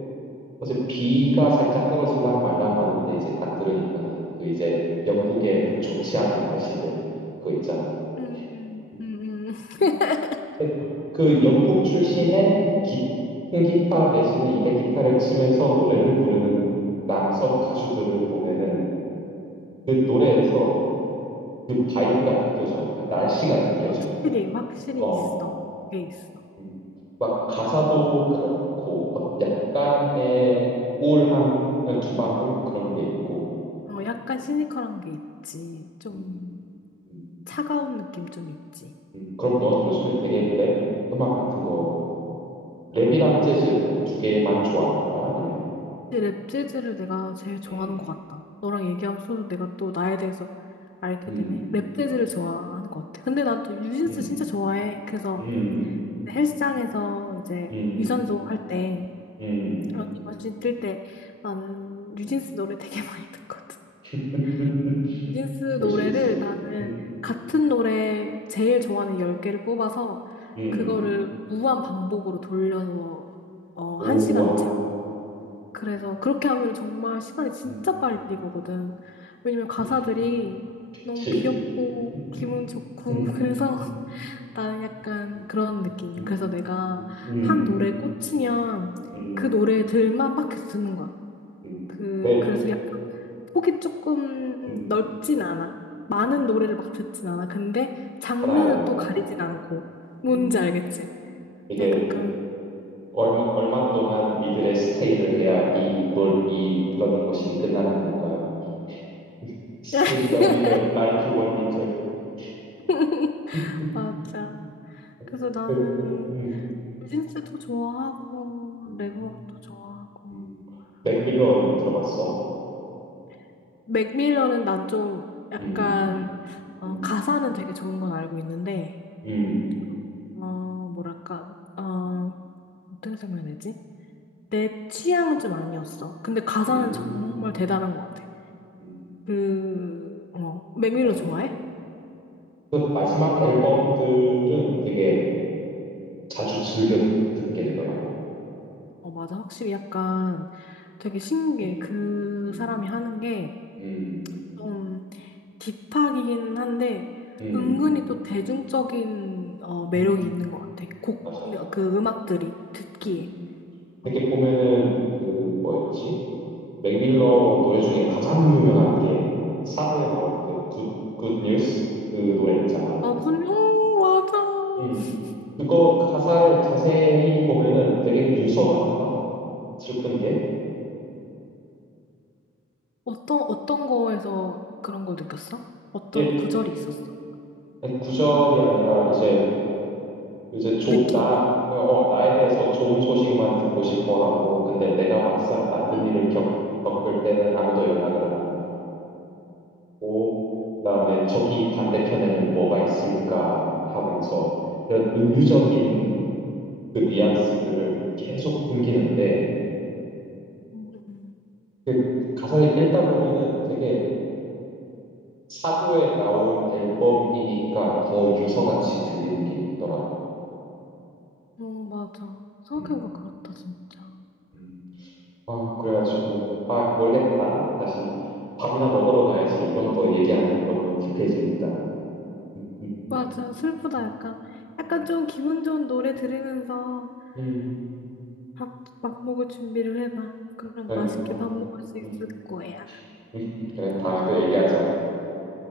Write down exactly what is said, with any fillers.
어제 비가 살짝 떨어질락 말락 하는데 이제 딱 들으니까는 그 이제 영국의 그 좋지 않은 날씨들 그거 있잖아요. 음. 음음. 네. 그 영국 출신의 기 통기타 내지는 일렉 기타를 치면서 노래를 부르는 남성 가수들을 보면은 그 노래에서 그 바이브가 느껴져요. 그 날씨가 느껴져요. 확실히, 확실히 어. 있어. 그게 있어. 음. 막 가사도 그렇고 어 약간의 우울함을 주방하는 그런 게 있고 어 약간 시니컬한 게 있지. 좀 음. 차가운 느낌 좀 있지. 음 그럼 너는 평소에 되게 랩 음악 같은 거 랩이랑 재즈 그 두 개만 좋아하는 거야? 아니면 근데 랩 재즈를 내가 제일 좋아하는 것 같다. 너랑 얘기하면서 내가 또 나에 대해서 알게 되네. 랩 음. 재즈를 좋아하는 것 같아. 근데 난 또 뉴진스 진짜 음. 좋아해. 그래서 음. 헬스장에서 이제 음. 유산소 할 때 음. 러닝머신 뛸 때 나는 뉴진스 노래 되게 많이 듣거든. 뉴진스 그럴 수 노래를 있어. 나는 음. 같은 노래 제일 좋아하는 열 개를 뽑아서 그거를 음. 무한 반복으로 돌려서 어 한 오 시간을 와우. 채워. 그래서 그렇게 하면 정말 시간이 진짜 빨리 가거든. 왜냐면 가사들이 너무 귀엽고 그치. 기분 좋고 그래서 나는 약간 그런 느낌이야. 그래서 내가 한 노래에 음. 꽂히면 그 음. 노래들만 막 계속 듣는 거야. 음. 그 네. 그래서 약간 폭이 쪼끔 음. 넓진 않아. 많은 노래를 막 듣진 않아. 근데 장르는 또 아. 가리진 않고. 뭔지 알겠지? 약간 이게 그런 얼마 얼마 동안 미들에 스테이를 해야 이 놀 이 러닝머신이 끝나는 건가요? 스테이가 미들 라이프 원리죠. 맞아. 그래서 나는 음. 뉴진스도 좋아하고 랩 음악도 좋아하고 음. 맥밀런은 들어봤어? 맥밀런은 난 좀 약간 음. 어 가사는 되게 좋은 건 알고 있는데 음. 어 뭐랄까 어 어떻게 설명해야 되지? 내 취향은 좀 아니었어. 근데 가사는 정말 대단한 것 같아. 그 어 맥밀런 좋아해? 그 마지막 앨범들은 되게 자주 즐겨 듣게 되더라고. 어 맞아. 확실히 약간 되게 신기해. 그 사람이 하는 게 음. 좀 딥하긴 한데 은근히 또 음. 대중적인 어 매력이 있는 것 같아. 곡 맞아. 그 음악들이 듣기에. 되게 보면은 그 뭐였지? 맥밀런 노래 중에 가장 유명한 게 사부에 나오는 그 굿 굿 뉴스 그 노래 있잖아. 아 굿 오 맞아. 음. 그거 가사를 자세히 보면은 되게 유서가더라 슬픈 게. 어떤 어떤 거에서 그런 걸 느꼈어? 어떤 예. 구절이 있었어? 아니 구절이 아니라 이제 이제 조 느낌? 나 어 나에 대해서 좋은 소식만 듣고 싶어 하고 근데 내가 막상 나쁜 일을 겪 겪을 때는 아무도 연락을 안 한다. 고 그다음에 저기 반대편에는 뭐가 있을까 하면서 이런 은유적인 그 뉘앙스들을 계속 풍기는데 음. 그 가사를 읽다 보면은 되게 사부에 나온 앨범이니까 더 유서같이 들리는 게 있더라고. 어 맞아. 생각해 보니까 음. 그렇다 진짜. 음. 아 그래 가지고 아 모르겠다. 다시 밥이나 먹으러 가야지. 이런 거 얘기하면 너무 딥해지니까. 맞아. 슬프다 약간. 약간 좀 기분 좋은 노래 들으면서 음. 밥 밥 먹을 준비를 해 봐. 그러면 그래. 맛있게 밥 먹을 수 있을 거야. 음 그래 다음에 또 얘기하자.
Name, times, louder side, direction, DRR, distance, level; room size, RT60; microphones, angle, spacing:
voice 1, 0.6-4.8 5.1-7.0 7.4-7.8 11.2-12.6 12.8-13.0 13.5-16.7 17.0-18.9 19.9-20.8 21.7-24.1 25.0-25.2 26.6-26.7 27.2-28.5 28.8-29.0 29.3-30.7 31.0-33.4 36.1-36.3 37.1-37.2 39.1-40.7 41.1-41.3 41.5-42.1 42.9-45.6 47.7-47.9 51.3-51.5 54.1-54.2 55.4-55.9 57.7-58.1 59.4-59.9 62.2-62.3 64.3-65.2 65.8-66.3 66.8-67.0 70.5-70.9 74.0-74.6 77.6-77.8 81.1-81.4 83.1-83.3 86.2-86.3 87.2-87.6 89.1-89.4 91.6-91.8 92.2-92.4 96.2-96.3 98.4-98.8 100.3-100.5 101.7-102.0 103.1-108.5 108.9-109.0 109.8-111.9 112.4-112.5 113.8-113.9 115.7-116.6 118.9-119.0 120.3-120.5 121.0-122.3 125.6-125.9 126.8-127.1 129.2-129.6 136.7-137.1 138.8-138.9 142.7-145.2 146.3-147.0 147.4-148.1 152.4-152.6 153.8-154.2 157.4-157.7 159.9-160.0 163.0-163.2 164.1-164.9 165.2-166.1 166.8-169.2 169.7-170.8 171.2-171.8 172.1-173.0 174.8-175.0 175.6-179.1 179.8-180.3 186.1-186.2 188.0-189.4 190.5-191.4 191.7-196.4 196.8-198.8 200.0-200.3 200.8-204.5 204.9-206.2 206.9-209.5 211.9-212.0 212.4-214.0 215.5-220.2 222.7-222.9 224.5-224.7 225.5-226.4 226.7-228.1 228.6-231.8 232.8-232.9 237.3-237.7 240.9-241.1 243.3-243.4 243.8-244.9, right 1 dB, 30° right, -4 dB, 3.0 m, -22 dB
voice 2, 8.2-10.4 24.2-25.6 25.9-26.2 33.9-36.6 37.5-38.9 46.1-50.5 51.0-55.4 56.3-57.7 58.0-59.1 59.9-63.6 65.3-66.9 67.2-73.3 73.8-74.5 75.7-80.6 81.0-88.9 89.4-91.1 92.0-92.8 93.1-93.2 93.5-95.7 96.1-99.8 100.2-101.1 101.8-102.3 109.9-110.8 112.9-116.6 117.1-119.3 119.7-120.5 123.9-125.2 125.5-129.0 130.4-132.4 133.0-133.8 134.5-138.1 139.3-141.6 149.0-153.5 154.6-155.3 155.6-157.0 157.5-163.3 164.0-164.2 173.0-175.1 183.1-184.6 184.8-185.6 185.9-187.0 190.9-191.3 195.9-196.2 200.5-200.9 210.7-211.3 221.6-224.2 233.1-234.4 234.8-237.1 238.6-238.7 239.0-240.3 240.6-241.6 241.9-242.9, left 4 dB, 45° left, 7 dB, 0.4 m, -27 dB
18.0 x 8.1 x 5.8 m, 2.7 s
head